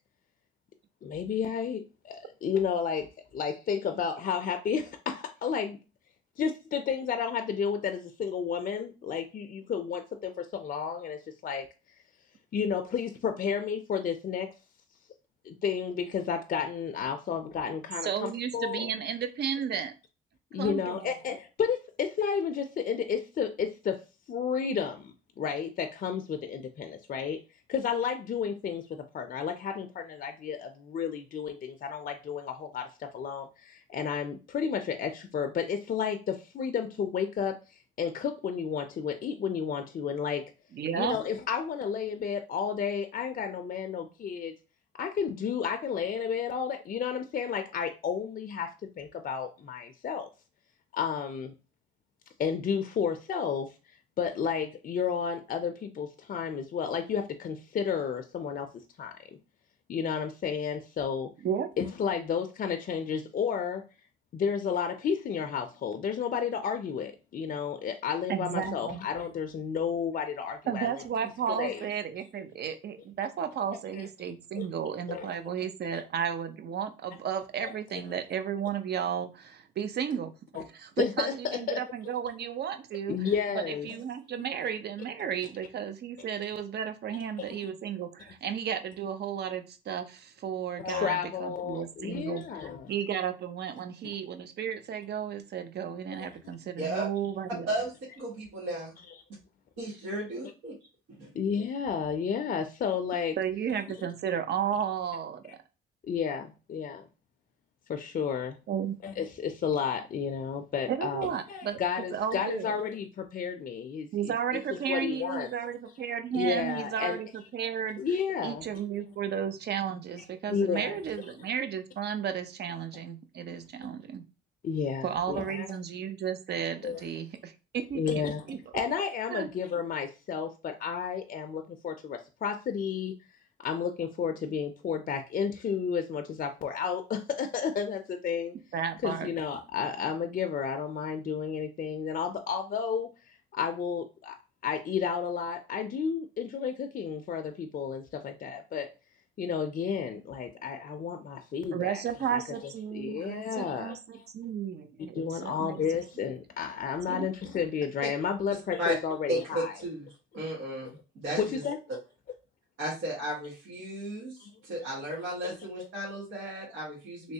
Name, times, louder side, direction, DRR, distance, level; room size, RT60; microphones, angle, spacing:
voice 1, 1.0-5.8 6.4-11.7 12.5-14.5 15.4-18.9 20.5-24.0 24.3-27.4 27.7-40.4 40.9-44.5 45.0-48.7 49.0-50.3 50.9-51.6 52.4-53.7 54.2-58.7 59.0-59.1 59.9-61.3 61.8-63.8 64.3-70.9 71.6-71.8 73.9-74.0 74.6-74.7 75.1-75.3 77.6-77.7 80.5-80.6 81.0-81.8 83.1-83.9 90.8-92.9 94.0-94.1 96.2-96.3 99.1-99.2 101.4-103.4 106.0-107.1 107.9-108.6 109.0-114.3 114.9-115.5 116.3-117.2 118.0-118.7 120.5-121.0 124.6-125.7 126.8-127.0 127.9-133.1 133.6-138.5 139.0-143.1 143.5-144.3 144.6-148.9 149.4-152.0 152.3-152.6 152.9-154.2 155.1-159.8 161.4-161.8 164.4-164.5 165.1-165.2 165.4-165.9, left 7 dB, 45° left, 5 dB, 0.5 m, -32 dB
voice 2, 18.0-19.9 20.6-21.1 40.7-41.2 61.4-61.7 68.3-69.0 70.7-80.3 80.7-97.7 103.4-105.6 108.7-109.0 110.9-111.8 112.1-112.7 114.1-118.0 118.4-124.2 125.0-128.6 129.3-129.5 138.7-139.3 151.7-155.8 157.1-157.3, right 8 dB, 55° right, 8 dB, 0.6 m, -33 dB
voice 3, 96.8-97.1 97.7-97.9 98.2-98.9 99.8-100.7 101.2-101.3 158.8-158.9 159.3-160.0 160.3-161.6 162.8-164.3 164.7-167.3, right 1 dB, 85° right, -6 dB, 1.6 m, -34 dB
3.1 x 3.1 x 2.8 m, 0.30 s
cardioid pair, 90°, 20 cm